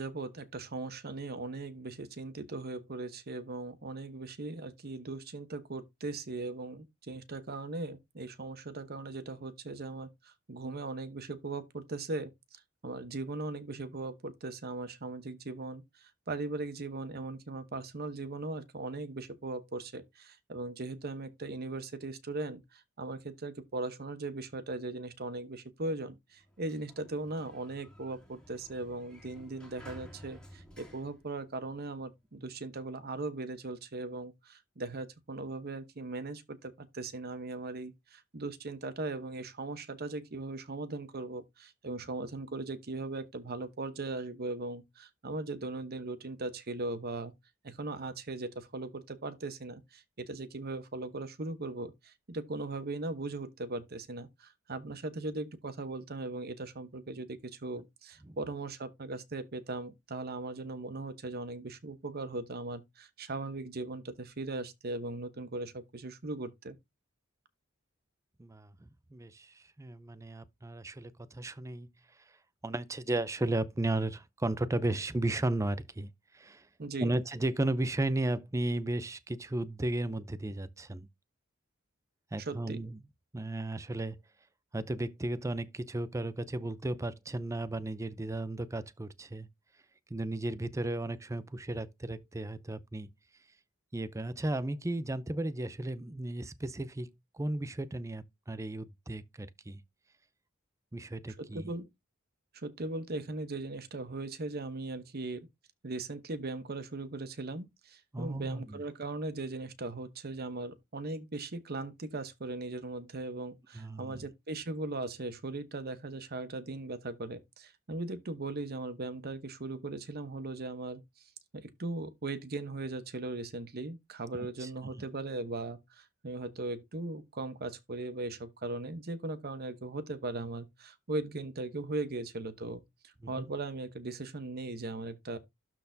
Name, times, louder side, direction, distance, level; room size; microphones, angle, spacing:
voice 1, 0.0-47.3 47.6-66.8 76.8-77.1 82.4-82.8 101.4-101.9 102.5-105.5 105.8-121.0 121.5-135.4, right 2 dB, 50° right, 1.0 m, -39 dB
Sliding door, 26.4-32.0, equal, 5° left, 2.3 m, -54 dB
voice 2, 69.1-71.9 72.6-76.1 76.3-76.6 77.0-81.1 82.3-83.0 83.3-84.2 84.7-89.5 90.1-93.1 93.9-99.8 100.9-101.7 108.1-108.8 113.7-114.2 124.6-124.9 133.2-133.3, right 2 dB, 15° right, 0.5 m, -34 dB
12.5 x 4.2 x 2.7 m
head